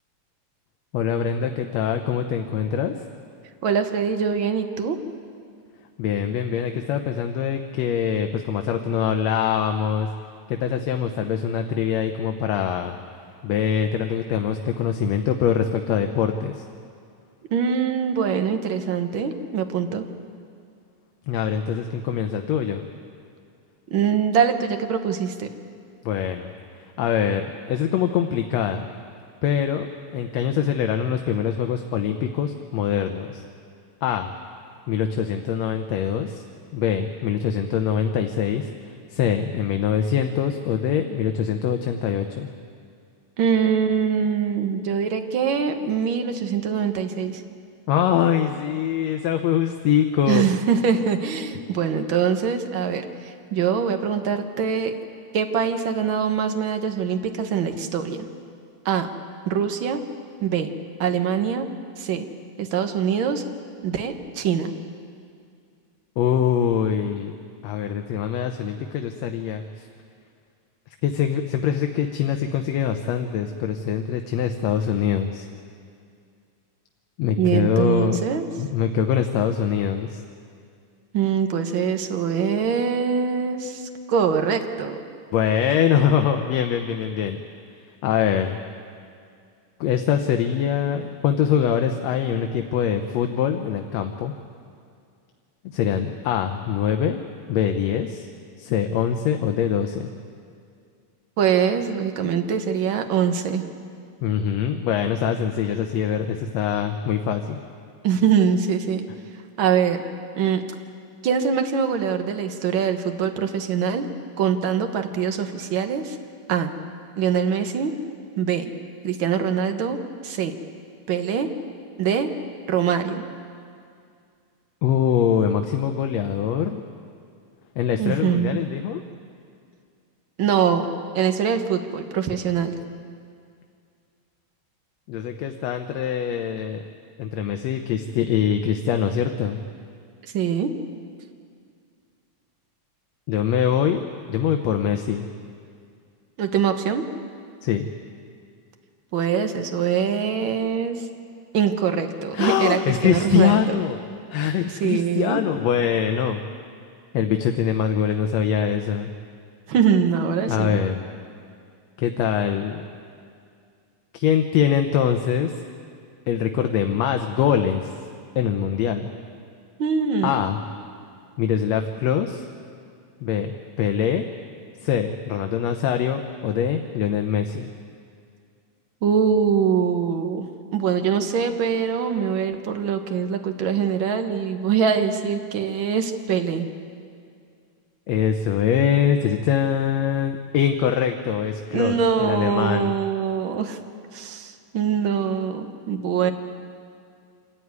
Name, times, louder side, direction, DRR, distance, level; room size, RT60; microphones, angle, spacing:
voice 1, 0.9-2.9 6.0-10.1 10.5-13.0 13.4-16.6 21.3-22.9 26.1-28.9 29.4-33.4 34.0-34.3 34.9-36.4 36.7-42.5 47.9-50.5 66.2-67.3 67.6-69.9 71.0-75.5 77.2-78.2 78.6-80.2 85.3-87.4 88.0-88.6 89.8-94.3 95.7-97.2 97.5-98.3 98.6-100.1 104.2-107.6 124.8-126.8 127.8-129.0 135.1-136.8 137.2-139.6 143.3-144.0 144.3-145.3 147.6-147.9 152.3-154.0 154.3-156.4 157.1-159.1 160.5-161.0 162.0-162.9 164.1-165.6 166.3-167.9 168.4-169.1 170.2-170.6 171.4-172.4 173.2-174.2 174.8-177.7 188.1-192.9, left 9 dB, 70° left, 5 dB, 1.9 m, -23 dB
voice 2, 3.6-5.0 17.5-20.0 23.9-25.5 43.4-47.4 50.3-54.9 55.3-58.3 58.8-59.1 59.4-60.0 60.4-60.7 61.0-61.7 62.0-62.3 62.6-63.4 63.8-64.7 77.3-78.5 81.1-85.0 101.4-103.6 108.0-109.0 109.6-110.0 110.3-110.6 111.2-114.1 114.4-116.2 116.5-116.7 117.2-117.9 118.4-118.6 119.0-120.0 120.2-120.5 121.1-121.5 122.0-122.3 122.7-123.2 128.0-128.6 130.4-130.8 131.1-132.7 140.3-140.7 146.4-147.0 149.1-151.0 151.5-153.8 154.8-155.4 159.7-160.8 169.8-170.4 179.0-186.7 191.7-193.8 194.1-196.3, right 7 dB, 55° right, 6 dB, 1.6 m, -23 dB
25.5 x 14.5 x 9.6 m, 2.3 s
omnidirectional pair, 3.3 m